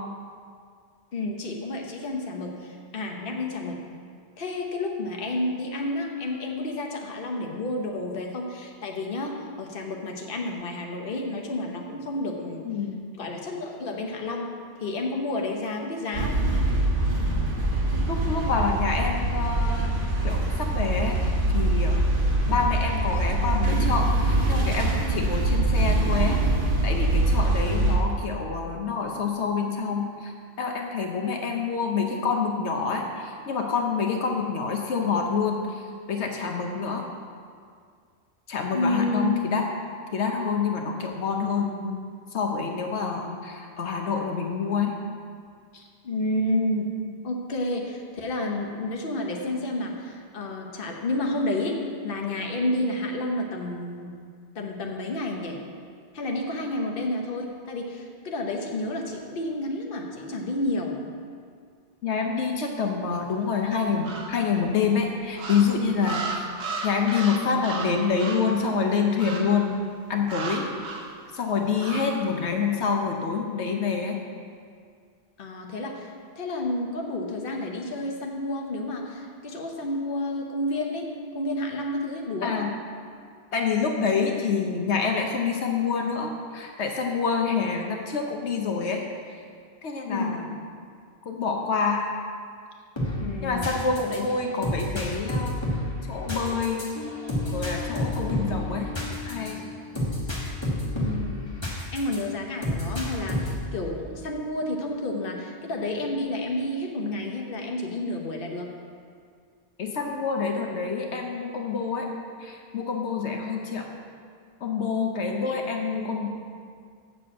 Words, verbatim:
Ừm, chị cũng vậy, chị thích ăn chả mực. À, nhắc đến chả mực. Thế cái lúc mà em đi ăn á, em em có đi ra chợ Hạ Long để mua đồ về không? Tại vì nhá, ở chả mực mà chị ăn ở ngoài Hà Nội ấy, nói chung là nó cũng không được Ừ. gọi là chất lượng như ở bên Hạ Long. Thì em có mua ở đấy giá, có biết giá không? lúc lúc vào nhà em ờ, kiểu sắp về ấy, thì ờ, ba mẹ em có ghé qua một cái chợ, nhưng mà em cũng chỉ ngồi trên xe thôi ấy, tại vì cái chợ đấy nó kiểu ờ, nó ở sâu sâu bên trong. Em, em thấy bố mẹ em mua mấy cái con mực nhỏ ấy, nhưng mà con mấy cái con mực nhỏ ấy siêu ngọt luôn, với cả chả mực nữa. Chả mực ở Hà Nông thì đắt, thì đắt hơn nhưng mà nó kiểu ngon hơn so với nếu mà ở Hà Nội mà mình mua ấy. Ừm, ok, thế là nói chung là để xem xem là ờ, chả nhưng mà hôm đấy ý, là nhà em đi là Hạ Long là tầm tầm tầm mấy ngày nhỉ? Hay là đi có hai ngày một đêm là thôi? Tại vì cái đợt đấy chị nhớ là chị cũng đi ngắn lắm mà chị chẳng đi nhiều. Nhà em đi chắc tầm ờ, đúng rồi hai ngày hai ngày một đêm ấy. Ví dụ như là nhà em đi một phát là đến đấy luôn, xong rồi lên thuyền luôn ăn tối, xong rồi đi hết một ngày hôm sau rồi tối hôm đấy về ấy. À, thế là thế là có đủ thời gian để đi chơi săn mua không? Nếu mà cái chỗ săn mua công viên ấy, công viên Hạ Long các thứ ấy, đủ không? À, tại vì lúc đấy thì nhà em lại không đi săn mua nữa, tại săn mua hè năm trước cũng đi rồi ấy, thế nên Ừ. là cũng bỏ qua. Nhưng mà săn mua Ừ. cũng Đấy. vui, có mấy cái ờ, chỗ bơi rồi là chỗ công viên rồng ấy hay. Ừ. Em còn nhớ giá cả của nó không? Hay là kiểu săn mua thì thông thường là cái đợt đấy em đi là em đi hết một ngày hay là em chỉ đi nửa buổi là được? Cái săn mua đấy đợt đấy em combo ấy, mua combo rẻ hơn triệu. Combo cái mỗi em mua combo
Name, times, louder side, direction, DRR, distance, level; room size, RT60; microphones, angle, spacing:
voice 1, 1.1-3.8 4.4-12.6 13.2-16.4 38.7-39.3 46.0-54.2 54.5-55.6 56.1-61.0 75.4-76.1 76.4-82.6 90.1-90.5 93.2-93.8 94.1-94.3 100.9-101.5 101.9-108.7 115.5-115.6, left 1 dB, 55° left, 1 dB, 1.1 m, -30 dB
voice 2, 12.7-13.0 18.1-21.2 21.5-22.0 22.5-26.4 26.8-30.3 30.6-35.8 36.1-37.0 38.5-39.7 40.1-42.0 42.3-44.9 45.7-45.8 62.0-66.5 66.8-69.8 70.1-70.7 71.3-74.2 82.4-82.7 83.5-89.4 89.8-90.5 91.2-92.1 93.4-95.6 96.1-96.9 97.5-98.9 99.2-99.7 109.8-112.1 112.4-113.9 114.6-116.3, left 5 dB, 85° left, 2 dB, 1.1 m, -27 dB
sound 1, 16.1-28.0, right 2 dB, 50° right, 1.3 m, -23 dB
sound 2, 64.0-64.7 65.3-68.6 69.2-69.6 70.3-71.2 71.8-72.3, right 3 dB, 80° right, 1.2 m, -34 dB
sound 3, 93.0-102.2 102.6-103.7, left 1 dB, 25° left, 1.6 m, -30 dB
6.9 x 6.7 x 7.4 m, 2.1 s
omnidirectional pair, 1.1 m